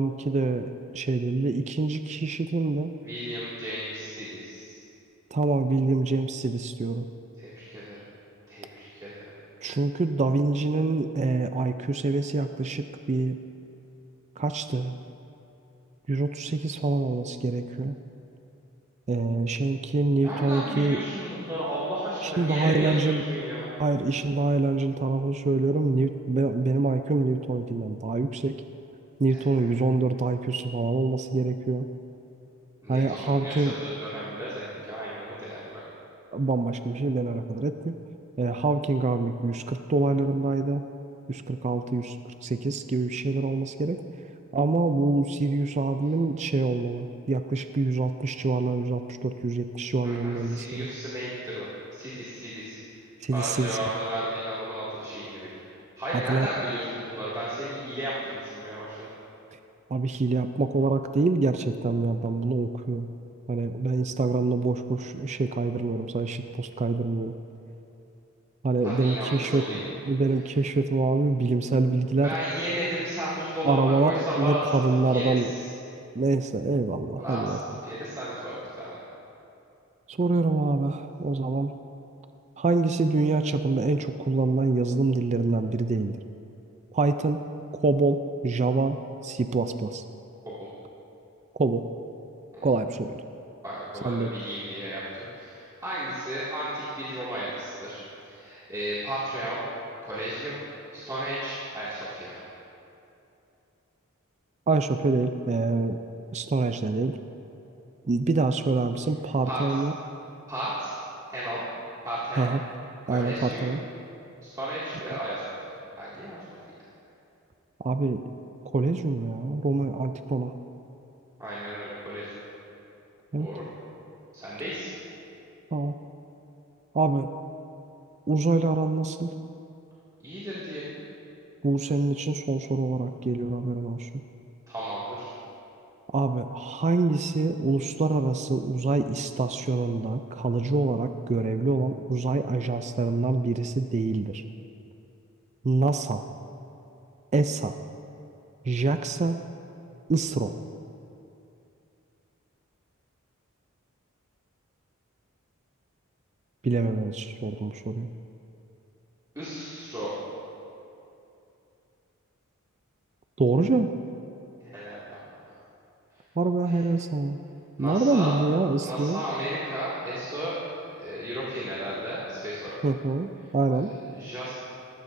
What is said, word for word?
İki de şey belli. İkinci kişi kimdi? William James Sidis. Tamam, William James Sidis diyorum. Tebrik ederim. Tebrik ederim. Çünkü Da Vinci'nin e, I Q seviyesi yaklaşık bir kaçtı? yüz otuz sekiz falan olması gerekiyor. E, şeyinki Newton'unki işin daha eğlenceli hayır işin daha eğlenceli tarafını söylüyorum. Newton, benim I Q'm Newton'unkinden daha yüksek. Newton'un yüz on dört I Q'su falan olması gerekiyor. Hani Hawking dönemde seninki aynı değer mi? Bambaşka bir şey, beni alakadar etmiyor. E, Hawking abi yüz kırk dolaylarındaydı. yüz kırk altı yüz kırk sekiz gibi bir şeyler olması gerek. Ama bu Sirius abimin şey olmalı. Yaklaşık bir yüz altmış civarları, yüz altmış dört yüz yetmiş civarlarında olması gerekiyor. Sirius Snape'tir o. Sidis Sidis. Sidis Sidis. Cevabını verdiğin adamın adı şey gibiydi. Hayır, Hatırlat. Nereden biliyorsun bunları? Ben senin hile yaptığını düşünmeye başladım. Abi hile yapmak olarak değil, gerçekten bir adam bunu okuyor. Hani ben Instagram'da boş boş şey kaydırmıyorum, sadece shitpost kaydırmıyorum. Hani ben benim keşfet benim keşfetim abi bilimsel bilgiler, ben yemedim, sen arabalar ve kadınlardan. Yes. Neyse, eyvallah. Hadi bakalım. Diğeri sen sor bir tane. Soruyorum abi o zaman. Hangisi dünya çapında en çok kullanılan yazılım dillerinden biri değildir? Python, COBOL, Java, C plus plus. COBOL. COBOL. Kolay bir soruydu. Sen de bileyim diye yaptım. Hangisi antik bir Roma yapısıdır? Ee, Patreon, Collegium, Stonehenge, Ayasofya. Ayasofya değil. Ee, Stonehenge de değil. Bir daha söyler misin? Parthenon. Part, Enon, Parthenon. Aynen, Parthenon. Stonehenge ve Ayasofya. Hangi Ayasofya? Abi Collegium ya. Roma, antik Roma. Aynen öyle, Collegium. Evet. Doğru. Sendeyiz. Tamam. Abi uzayla aran nasıl? İyidir diyelim. Bu senin için son soru olarak geliyor, haberin olsun. Tamamdır. Abi hangisi uluslararası uzay istasyonunda kalıcı olarak görevli olan uzay ajanslarından birisi değildir? NASA, E S A, JAXA, ISRO. Bilememeniz için sordum bu soruyu. ISRO. Doğru cevap. Harbi helal sana. Nereden bildin ya ISRO? NASA, Amerika, E S O, European herhalde. Space Hı hı. Aynen.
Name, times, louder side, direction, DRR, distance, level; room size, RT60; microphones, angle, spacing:
voice 1, 0.0-2.9 5.3-7.1 9.6-13.4 14.4-15.0 16.1-18.0 19.1-21.0 22.2-23.2 23.8-28.6 29.2-31.9 32.9-33.7 36.3-37.9 38.4-40.8 41.3-44.0 44.5-50.9 53.2-53.8 56.1-56.5 59.9-63.1 63.5-67.3 68.6-72.3 73.6-74.1 74.4-75.5 76.1-77.6 80.1-81.7 82.6-86.2 86.9-87.4 87.7-89.0 89.2-90.0 91.6-91.9 92.6-93.1 94.0-94.3 104.7-106.0 106.3-107.2 108.1-110.0 112.4-112.6 113.1-113.8 115.1-115.2 117.8-118.3 118.7-120.5 123.3-123.5 125.7-125.9 126.9-127.3 128.3-129.3 131.6-134.1 136.1-144.4 145.6-146.2 147.3-147.8 148.6-149.4 150.1-150.5 156.6-158.1 163.4-163.9 166.4-167.4 167.8-169.2 172.8-173.9, right 3 dB, 30° right, 9 dB, 0.4 m, -26 dB
voice 2, 3.0-4.8 7.4-8.0 8.5-9.3 20.2-23.7 32.8-35.8 50.0-52.8 53.3-55.6 56.0-59.1 68.8-69.8 72.2-74.8 75.1-75.6 77.2-79.0 90.5-90.7 92.6-92.7 93.6-99.6 100.0-100.6 100.9-102.4 109.4-109.8 110.5-111.0 111.3-111.6 112.0-112.5 113.1-113.7 114.4-115.4 116.0-116.5 121.4-122.3 123.4-123.6 124.3-124.9 130.2-130.9 134.7-135.3 159.3-160.2 164.7-165.2 166.7-166.8 167.8-168.3 168.8-170.6 171.0-172.7 174.1-174.5, right 1 dB, 15° right, -11 dB, 2.2 m, -34 dB
19.0 x 15.0 x 2.6 m, 2.8 s
head